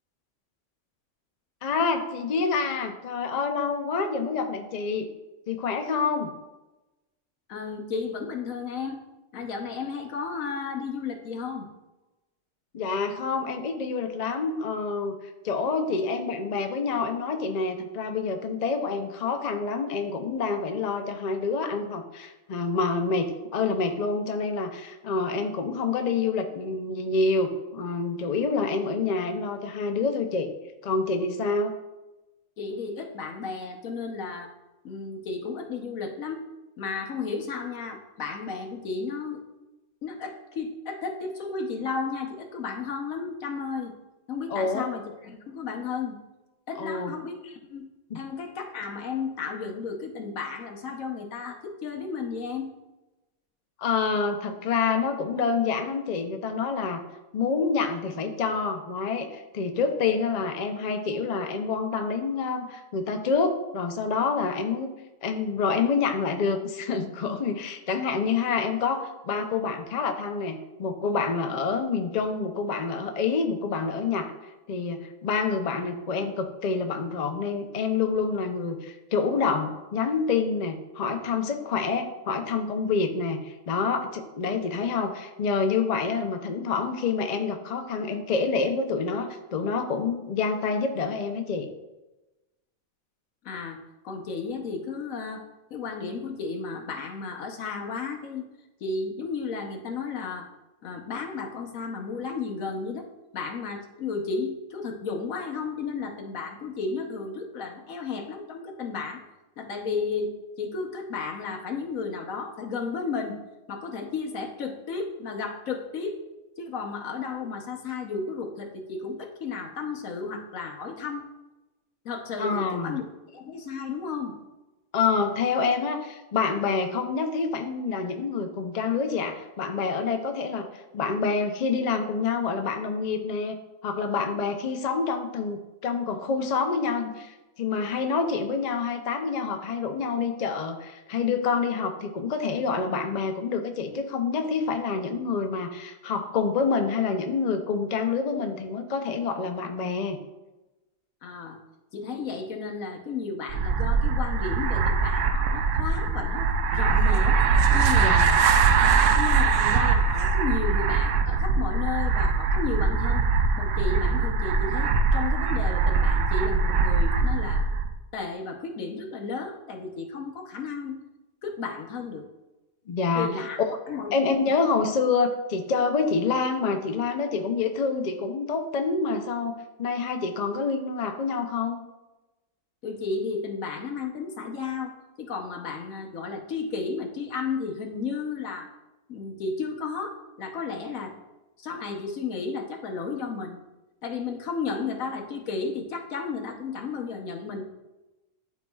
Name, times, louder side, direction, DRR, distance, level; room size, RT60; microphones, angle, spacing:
voice 1, 1.6-5.1 5.5-6.3 12.7-15.2 15.4-30.5 30.8-31.7 44.5-44.9 46.8-47.1 48.1-48.2 53.8-57.0 57.3-64.9 65.2-74.3 74.7-91.7 122.4-123.0 124.9-130.7 130.9-133.6 133.8-150.2 158.0-158.4 172.9-173.8 174.1-179.5 179.8-181.8, left 5 dB, 55° left, 5 dB, 0.4 m, -27 dB
voice 2, 7.5-9.0 9.3-11.7 32.6-34.5 34.8-36.5 36.8-39.4 40.0-43.9 44.3-46.1 46.7-47.9 48.1-52.7 93.4-95.4 95.7-98.5 98.8-100.5 100.8-103.1 103.3-109.3 109.6-113.4 113.7-116.2 116.6-121.2 122.0-123.0 123.3-124.3 151.2-151.6 151.9-156.5 156.7-157.4 157.7-158.4 159.1-163.3 163.6-167.7 168.1-171.0 171.4-172.2 173.1-173.6 173.9-174.2 182.8-188.7 189.1-191.1 191.6-193.6 194.0-197.6, left 5 dB, 75° left, 2 dB, 1.3 m, -33 dB
sound 1, 153.5-168.0, right 4 dB, 70° right, 0.9 m, -22 dB
11.5 x 4.1 x 2.3 m, 1.1 s
omnidirectional pair, 1.5 m